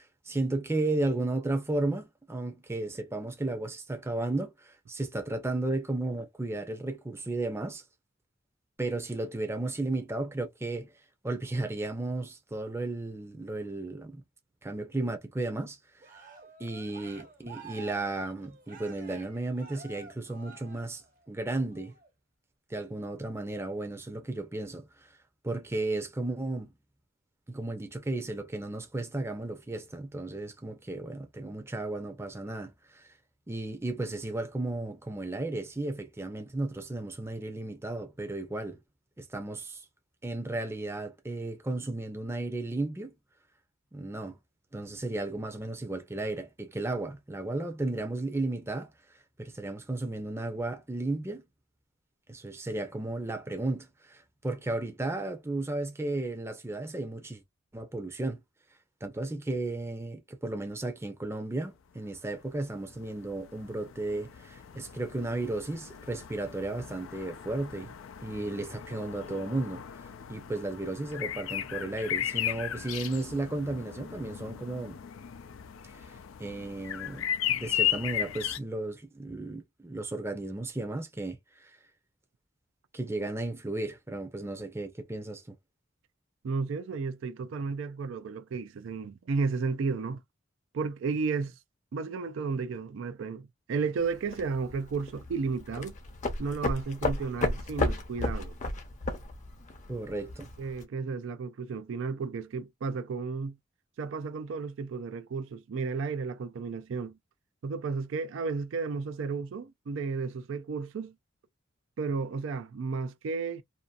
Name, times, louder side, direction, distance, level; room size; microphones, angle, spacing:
voice 1, 0.0-7.8 8.8-10.9 11.2-14.2 14.6-15.8 16.6-21.9 22.7-25.1 25.4-26.7 27.5-33.1 33.5-38.8 39.2-39.8 40.2-43.1 43.9-44.4 44.7-48.9 49.4-51.4 52.3-57.4 57.7-58.4 59.0-68.0 68.2-69.8 70.3-75.0 76.4-81.8 82.9-85.5 99.9-100.5, right 2 dB, 15° right, 0.6 m, -34 dB
Cheering, 16.0-21.3 21.7-22.1, right 4 dB, 45° right, 0.8 m, -50 dB
sound 1, 62.4-78.6, left 11 dB, 90° left, 0.4 m, -36 dB
voice 2, 86.4-90.2 90.7-91.6 91.9-96.0 96.4-98.5 100.6-103.6 104.0-107.2 107.6-111.1 112.0-113.6, right 4 dB, 70° right, 0.4 m, -33 dB
sound 2, 94.0-100.8, left 2 dB, 40° left, 0.6 m, -34 dB
2.7 x 2.4 x 2.3 m
head